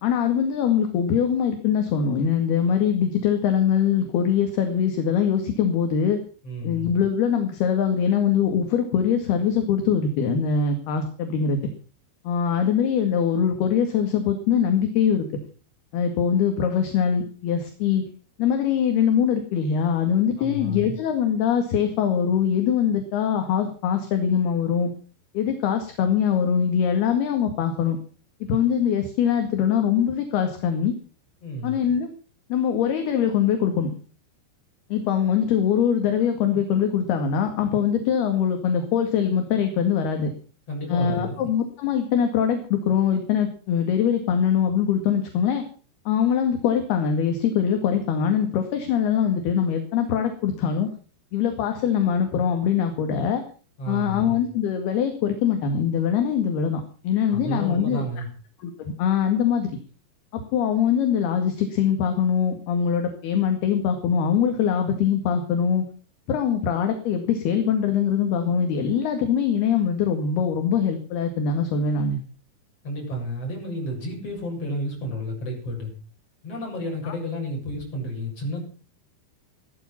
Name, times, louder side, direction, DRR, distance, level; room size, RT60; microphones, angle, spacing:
voice 1, 0.0-6.2 6.6-11.6 12.3-15.3 15.9-18.0 18.4-24.9 25.3-28.0 28.5-30.9 31.6-32.1 32.5-34.0 34.9-40.3 40.9-45.6 46.1-50.9 51.3-53.4 53.9-58.0 58.6-59.7 60.3-65.8 66.3-72.2 77.1-77.2, left 7 dB, 65° left, 5 dB, 3.8 m, -23 dB
voice 2, 6.4-6.9 20.4-21.0 31.4-31.8 40.7-41.5 53.8-54.4 57.3-58.3 72.8-75.9 76.4-78.6, left 1 dB, 30° left, 1 dB, 8.3 m, -31 dB
17.0 x 13.0 x 5.8 m, 0.38 s
omnidirectional pair, 5.2 m